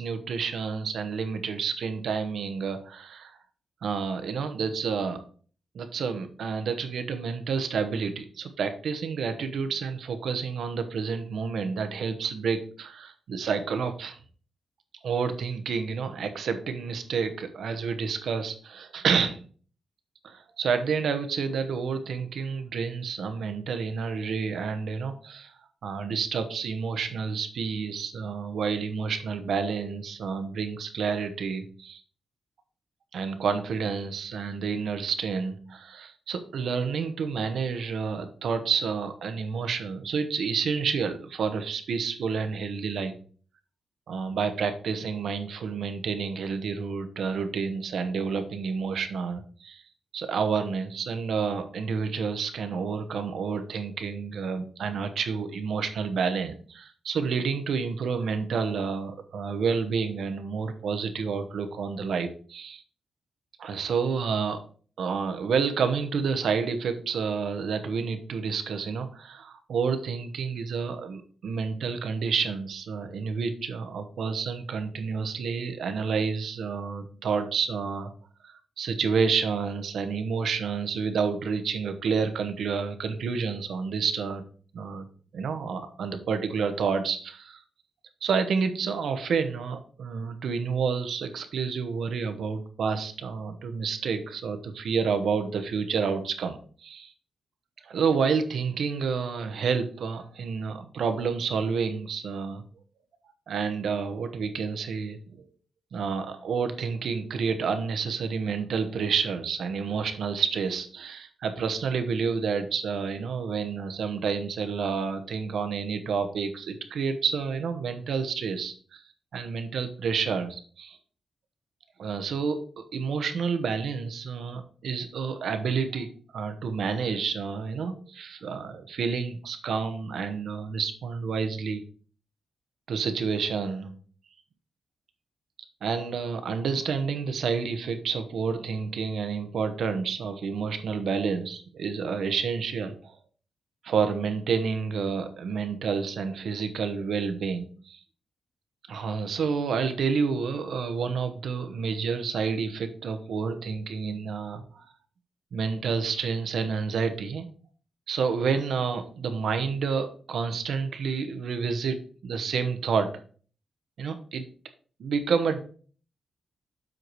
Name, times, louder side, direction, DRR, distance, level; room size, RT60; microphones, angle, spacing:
voice 1, 0.0-3.4 3.8-5.2 5.7-14.2 15.0-19.4 20.2-25.5 25.8-32.0 33.1-43.2 44.1-49.8 50.1-62.8 63.6-64.6 65.0-78.1 78.4-84.4 84.7-85.0 85.3-87.6 88.2-97.1 97.8-102.6 103.5-105.4 105.9-119.0 119.3-121.0 122.0-131.8 132.9-133.9 135.8-143.2 143.8-148.0 148.9-154.8 155.5-157.5 158.1-163.1 164.0-164.4 165.0-165.6, right 5 dB, 70° right, 8 dB, 1.0 m, -29 dB
7.7 x 4.7 x 4.6 m, 0.42 s
wide cardioid pair, 130°, 0 cm